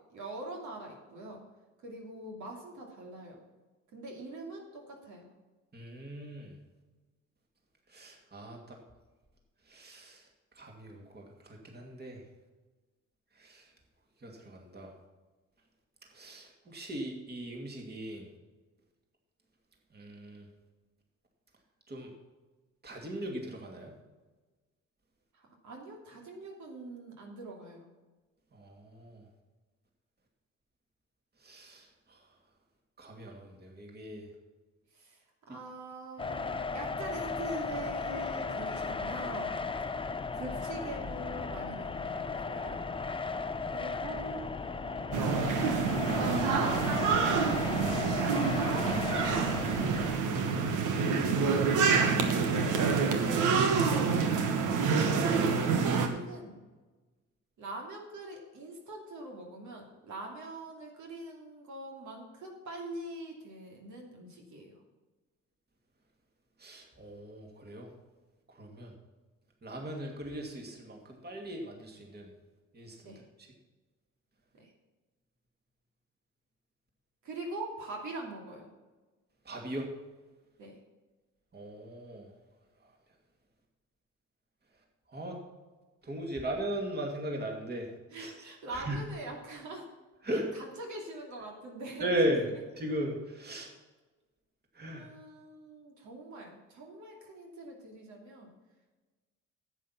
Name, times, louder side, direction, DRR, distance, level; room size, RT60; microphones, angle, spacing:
voice 1, 0.1-1.4 1.8-3.4 3.9-5.3 25.3-27.9 34.9-35.2 35.5-39.7 40.3-42.9 43.7-45.7 50.1-50.7 53.7-55.0 55.3-56.6 57.6-64.7 73.0-73.2 74.5-74.7 77.2-78.7 80.6-80.8 88.1-89.9 90.5-92.1 94.9-98.5, right 2 dB, 70° right, 0 dB, 2.6 m, -44 dB
voice 2, 5.7-6.6 7.9-8.8 9.7-10.3 10.6-12.2 13.4-13.7 14.2-14.9 16.1-18.3 19.9-20.5 21.9-22.1 22.8-23.9 28.5-29.2 31.4-32.2 33.0-34.3 66.6-67.9 68.5-68.9 69.6-72.3 72.7-73.1 73.4-73.5 79.4-79.9 81.5-82.3 85.1-85.4 86.0-87.9 88.2-89.0 90.2-90.5 92.0-92.5 92.8-93.7 94.7-95.1, right 1 dB, 35° right, 1 dB, 2.4 m, -38 dB
sound 1, 36.2-50.2, left 4 dB, 15° left, 0.5 m, -36 dB
sound 2, 45.1-56.1, right 5 dB, 90° right, 1.4 m, -27 dB
10.5 x 8.3 x 5.9 m, 1.2 s
cardioid pair, 90°, 30 cm